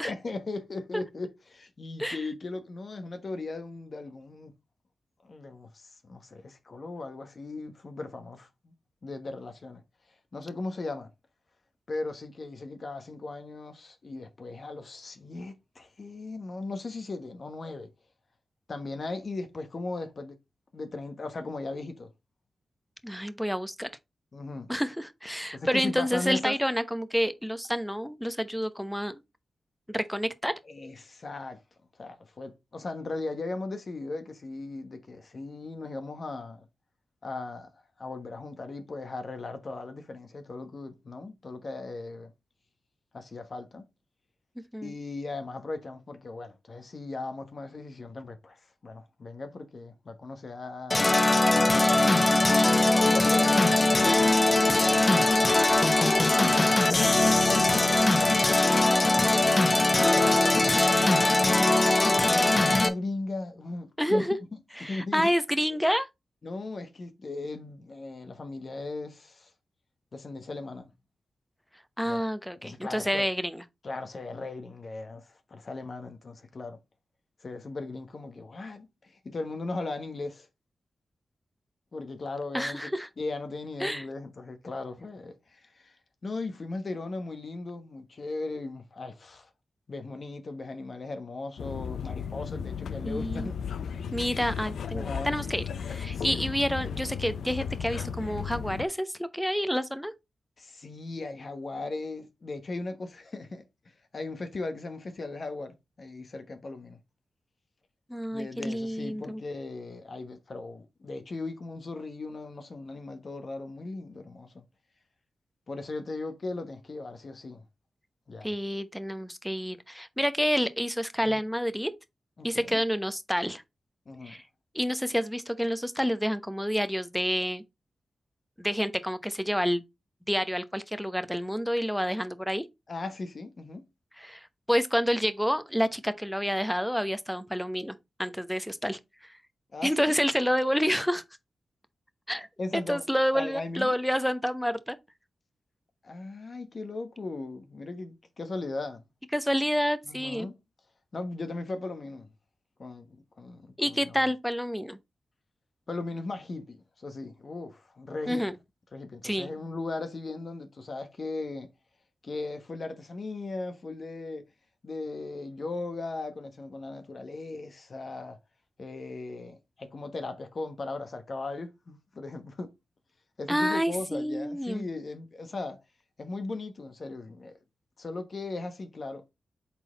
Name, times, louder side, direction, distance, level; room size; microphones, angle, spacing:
voice 1, 0.0-4.5 5.2-8.7 9.0-9.8 10.3-11.1 11.9-17.9 18.7-20.4 20.7-22.1 24.3-24.7 25.5-26.6 30.6-31.6 32.0-36.7 37.2-37.7 38.0-42.3 43.1-43.8 44.8-55.0 56.4-58.7 60.1-61.7 62.1-64.2 64.8-65.3 66.4-69.5 70.1-70.9 72.0-72.2 72.6-73.3 73.8-76.8 77.4-80.5 81.9-85.9 86.2-89.5 89.9-93.9 94.9-95.3 96.1-96.5 100.6-103.6 104.1-107.0 108.3-114.6 115.7-117.6 118.3-118.5 121.2-121.4 122.4-122.8 124.1-124.4 132.9-133.9 139.7-140.1 142.6-143.0 143.3-144.0 146.0-149.0 150.1-150.5 151.1-152.3 152.8-154.3 155.9-158.5 158.9-161.7 162.2-164.5 164.8-168.4 168.8-172.7 173.4-175.8 176.2-177.6 178.0-179.2, left 3 dB, 60° left, 1.2 m, -38 dB
voice 2, 23.0-23.9 24.7-29.2 29.9-30.5 44.7-44.9 64.0-64.4 64.7-66.1 72.0-73.6 82.5-83.1 83.8-84.0 93.0-93.5 94.1-100.1 108.1-109.4 118.4-121.9 122.4-123.6 124.2-124.4 124.7-127.6 128.6-129.8 130.3-132.6 134.2-139.4 139.8-141.2 142.3-142.5 142.9-145.0 149.3-150.5 153.8-155.0 158.3-158.6 159.2-159.5 173.5-174.8, equal, 5° left, 0.9 m, -29 dB
sound 1, 50.9-62.9, left 2 dB, 40° left, 0.9 m, -21 dB
sound 2, 91.6-98.8, left 7 dB, 85° left, 0.4 m, -35 dB
5.8 x 4.0 x 4.1 m
cardioid pair, 40°, 0 cm